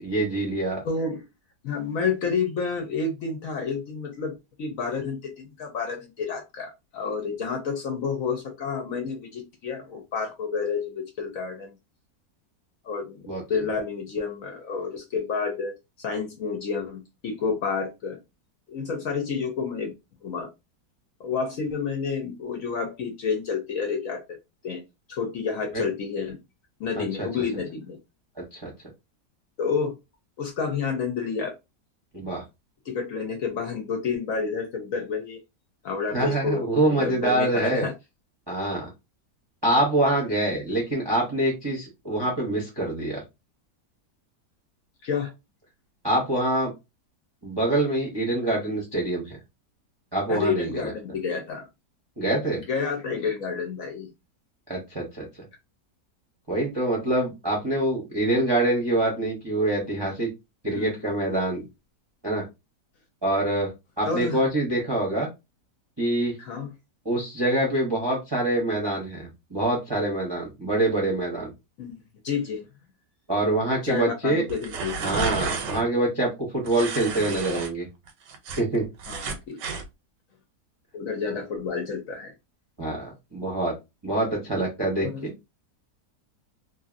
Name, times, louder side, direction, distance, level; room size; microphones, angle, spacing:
voice 1, 0.0-0.8 13.3-13.4 25.7-25.8 27.0-27.3 28.4-28.7 32.1-32.4 36.1-37.9 38.5-38.9 39.6-43.2 46.0-46.7 47.4-49.4 50.1-50.9 52.2-52.6 54.7-55.3 56.5-60.3 60.6-61.6 62.2-62.4 63.2-65.3 66.0-66.4 67.0-71.5 73.3-74.4 75.0-77.9 78.6-78.8 82.8-83.7 84.0-85.3, right 1 dB, 25° right, 0.6 m, -25 dB
voice 2, 0.8-1.2 1.6-11.7 12.8-18.2 18.7-19.9 20.2-20.5 21.2-24.4 24.6-26.4 26.8-28.0 29.6-30.0 30.4-31.5 32.9-35.4 35.8-37.9 45.0-45.3 50.3-51.7 52.6-54.1 60.7-61.0 64.0-64.4 66.4-66.7 71.8-72.0 72.2-72.7 73.8-75.0 79.1-79.6 80.9-82.3 85.0-85.3, left 5 dB, 65° left, 0.9 m, -30 dB
sound 1, 74.5-75.8 76.7-77.7 78.1-79.8, right 5 dB, 90° right, 1.3 m, -31 dB
2.7 x 2.7 x 2.5 m
omnidirectional pair, 1.8 m